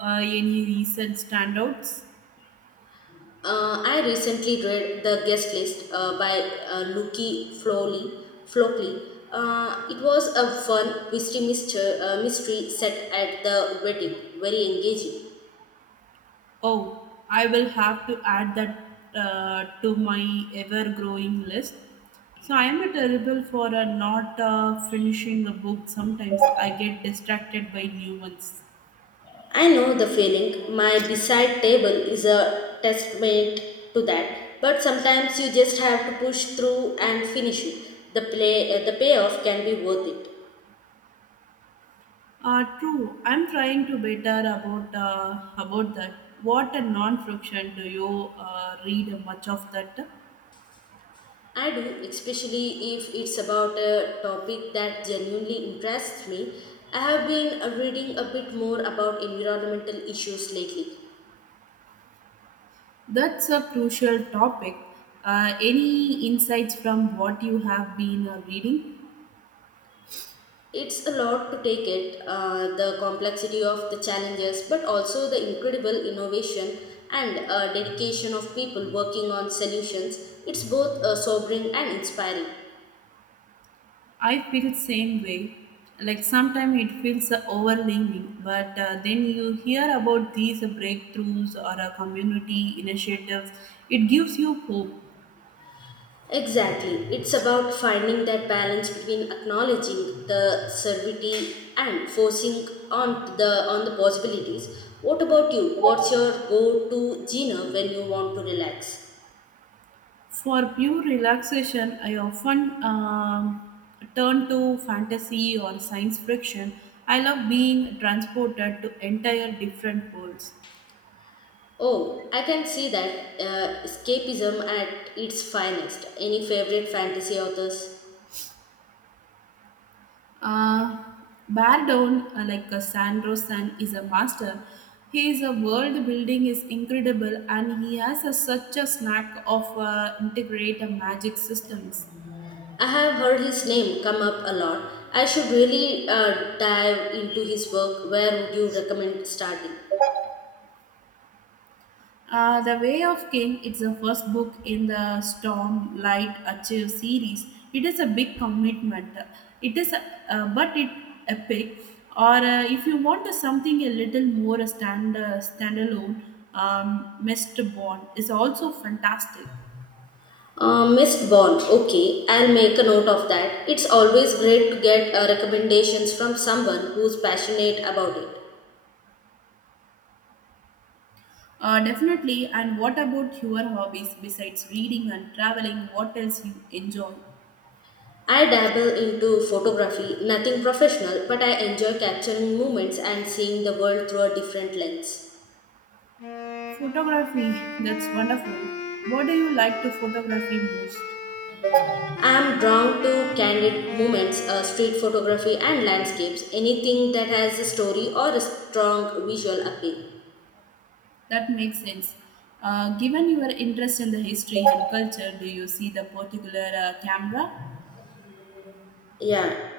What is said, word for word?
Uh, any recent standouts? Uh, I recently read The Guest List uh, by uh, Lucky Flockley. Flockley. Uh, it was a fun mystery, mystery, uh, mystery set at the wedding, very engaging. Oh, I will have to add that uh, to my ever-growing list. So I am a terrible for uh, not uh, finishing a book. Sometimes I get distracted by new ones. I know the feeling. My beside table is a testament to that. But sometimes you just have to push through and finish it. The play, uh, the payoff can be worth it. Uh, true. I'm trying to better about uh, about that. What a non-fiction do you uh, read much of that? I do, especially if it's about a topic that genuinely interests me. I have been uh, reading a bit more about environmental issues lately. That's a crucial topic. Uh, any insights from what you have been uh, reading? It's a lot to take it, uh, the complexity of the challenges, but also the incredible innovation and uh, dedication of people working on solutions. It's both uh, sobering and inspiring. I feel same way. Like sometimes it feels uh, overwhelming, but uh, then you hear about these breakthroughs or uh, community initiatives. It gives you hope. Exactly. It's about finding that balance between acknowledging the servity and forcing on the on the possibilities. What about you? What's your go-to genre when you want to relax? For pure relaxation, I often um, turn to fantasy or science fiction. I love being transported to entire different worlds. Oh, I can see that uh, escapism at its finest. Any favorite fantasy authors? Uh, Bardone, uh, like uh, Sandro is a master. His uh, world building is incredible, and he has a, such a knack of uh, integrate uh, magic systems. I have heard his name come up a lot. I should really uh, dive into his work. Where would you recommend starting? Uh, the Way of King is the first book in the Stormlight Achieve series. It is a big commitment. It is, a, uh, but it epic. Or uh, if you want something a little more stand uh, standalone, um, Mister Bond is also fantastic. Uh, Mist Bond. Okay, I'll make a note of that. It's always great to get uh, recommendations from someone who's passionate about it. Uh, definitely. And what about your hobbies besides reading and traveling? What else you enjoy? I dabble into photography, nothing professional, but I enjoy capturing moments and seeing the world through a different lens. Photography. That's wonderful. What do you like to photography most? I'm drawn to candid moments, uh, street photography, and landscapes, anything that has a story or a strong visual appeal. That makes sense. Uh, given your interest in the history and culture, do you see the particular uh, camera? Yeah,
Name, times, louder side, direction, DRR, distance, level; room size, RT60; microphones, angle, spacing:
voice 1, 0.0-1.7 16.6-16.9 17.3-18.7 19.1-21.7 22.5-28.4 42.4-46.1 46.4-50.1 63.1-64.7 65.2-68.8 70.1-70.2 84.2-85.5 86.0-93.4 93.9-94.9 105.8-106.1 110.5-113.6 114.2-116.8 117.1-120.5 128.3-128.5 130.4-131.0 131.5-134.6 135.1-141.9 149.9-150.3 152.3-157.4 157.7-159.2 159.6-160.9 161.3-161.7 162.2-166.1 166.5-169.2 181.6-187.1 196.8-198.7 199.1-201.0 201.6-202.1 211.3-212.0 212.6-217.5, right 10 dB, 50° right, 14 dB, 0.6 m, -25 dB
voice 2, 3.4-8.1 8.5-9.0 9.3-15.2 29.3-32.6 32.8-33.5 33.9-34.3 34.6-40.1 51.5-60.9 70.7-76.7 77.1-80.2 80.4-82.5 95.7-95.9 96.3-109.0 120.6-120.7 121.8-127.9 142.0-149.7 169.7-169.9 170.6-178.3 188.3-195.2 201.5-201.6 202.2-210.0 218.0-219.6, left 4 dB, 25° left, 6 dB, 1.3 m, -23 dB
Wind instrument woodwind instrument, 196.2-205.0, left 6 dB, 80° left, 1.2 m, -33 dB
12.0 x 9.4 x 4.2 m, 1.3 s
cardioid pair, 110°, 17 cm